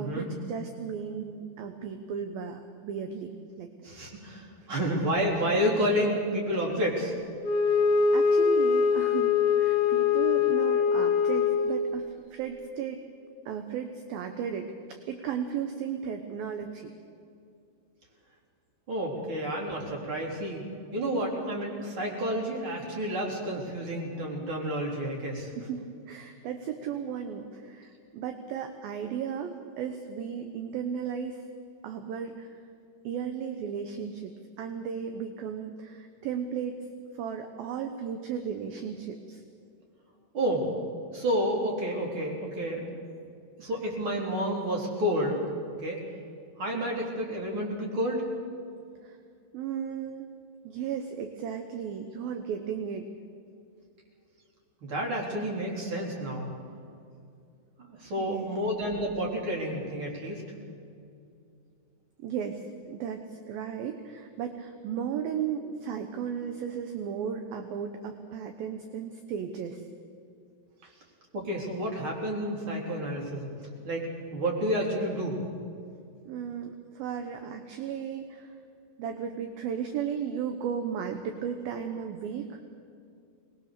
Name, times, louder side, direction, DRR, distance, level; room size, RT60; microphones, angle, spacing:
voice 1, 0.0-3.3 3.6-3.7 4.6-4.8 7.5-7.8 8.1-13.0 13.5-16.9 25.6-31.4 31.8-32.6 33.0-36.8 37.1-39.4 49.0-49.2 49.5-50.3 50.6-53.1 58.2-58.5 62.2-69.8 70.8-70.9 76.3-78.5 79.0-82.7, right 7 dB, 70° right, 6 dB, 2.6 m, -35 dB
voice 2, 3.8-7.1 18.9-25.5 40.3-40.7 41.1-42.8 43.6-45.4 45.8-46.0 46.6-48.2 54.8-56.5 57.8-60.4 71.3-73.5 73.8-75.4, equal, 30° right, -1 dB, 4.1 m, -30 dB
Wind instrument woodwind instrument, 7.4-12.0, left 6 dB, 60° left, 1.5 m, -23 dB
23.0 x 20.5 x 6.8 m, 2.5 s
omnidirectional pair, 4.8 m